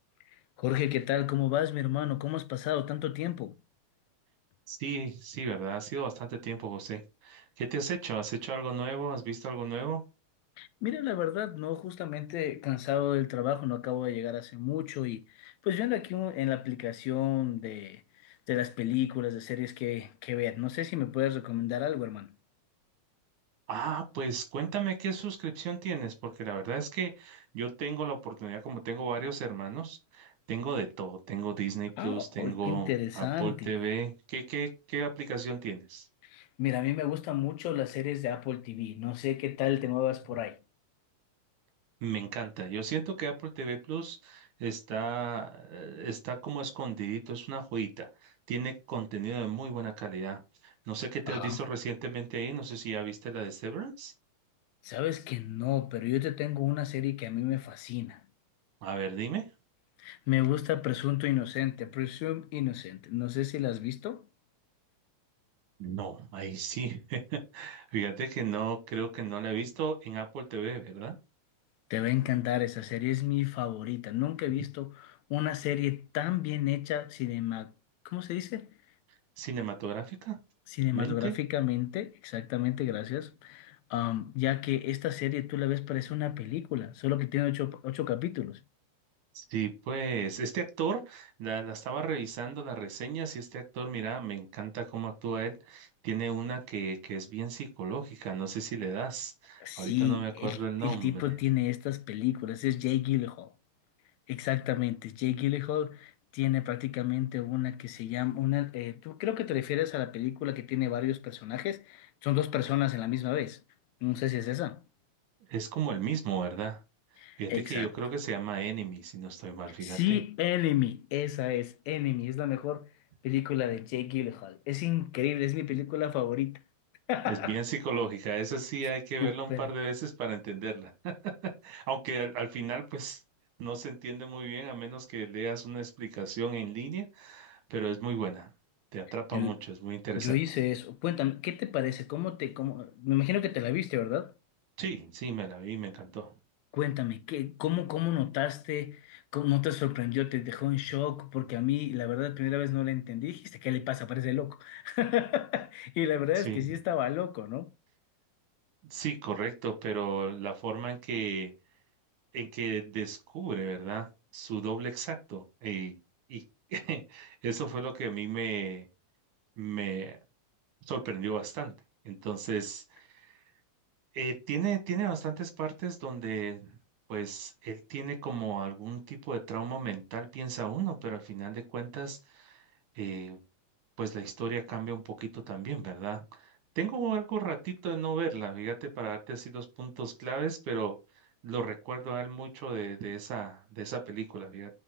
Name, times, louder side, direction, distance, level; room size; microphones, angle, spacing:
voice 1, 0.6-3.6 10.6-22.3 32.0-33.7 36.2-40.6 51.3-51.6 54.8-58.2 60.0-64.3 71.9-77.7 78.1-78.7 80.7-88.6 99.6-103.5 104.3-113.6 114.0-114.8 117.2-117.9 119.8-122.9 123.2-126.6 127.1-127.6 129.2-129.6 139.3-139.6 140.2-144.3 146.7-157.7, left 14 dB, 80° left, 1.8 m, -31 dB
voice 2, 4.7-10.0 23.7-36.1 42.0-54.1 58.8-59.5 65.8-71.2 79.4-80.4 80.9-81.4 89.3-101.3 115.5-116.8 117.4-120.2 127.3-131.1 131.6-133.2 133.6-138.5 138.9-140.4 144.8-146.3 156.4-156.6 158.9-161.5 162.3-166.0 166.3-166.4 166.7-168.9 169.6-170.2 170.9-171.7 172.1-173.4 174.1-176.8 177.1-182.6 183.0-183.4 184.0-191.0 191.4-194.7, right 6 dB, 90° right, 2.8 m, -35 dB
9.8 x 3.6 x 3.7 m
omnidirectional pair, 3.4 m